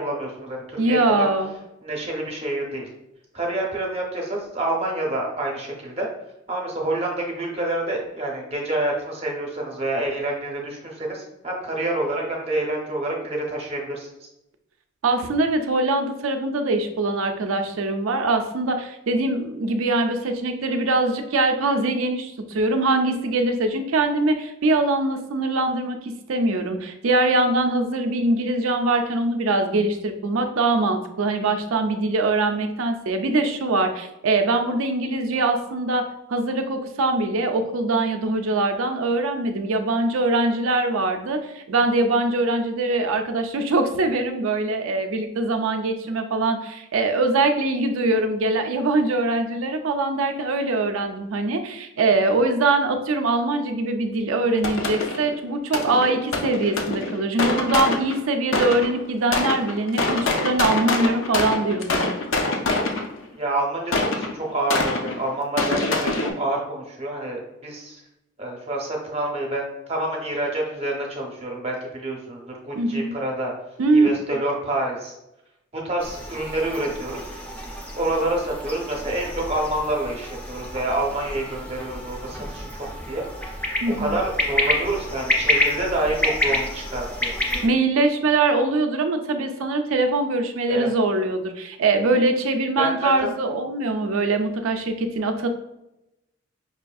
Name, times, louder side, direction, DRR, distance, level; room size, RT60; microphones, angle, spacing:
voice 1, 0.0-1.3 1.8-2.9 3.3-6.1 6.5-14.1 63.3-68.0 68.4-73.5 73.9-75.1 75.7-77.3 78.0-83.2 84.0-87.3 90.7-90.9 92.8-93.3, right 1 dB, 30° right, -1 dB, 0.7 m, -27 dB
voice 2, 0.8-1.5 15.0-62.1 72.8-73.1 73.8-74.1 83.8-84.2 87.6-95.5, right 2 dB, 70° right, 6 dB, 0.4 m, -22 dB
sound 1, 54.6-55.4 55.7-59.0 59.3-63.2 63.9-66.3, left 2 dB, 65° left, 0.5 m, -25 dB
sound 2, 76.0-87.7, left 1 dB, 5° left, 0.3 m, -28 dB
5.5 x 2.5 x 2.3 m, 0.89 s
head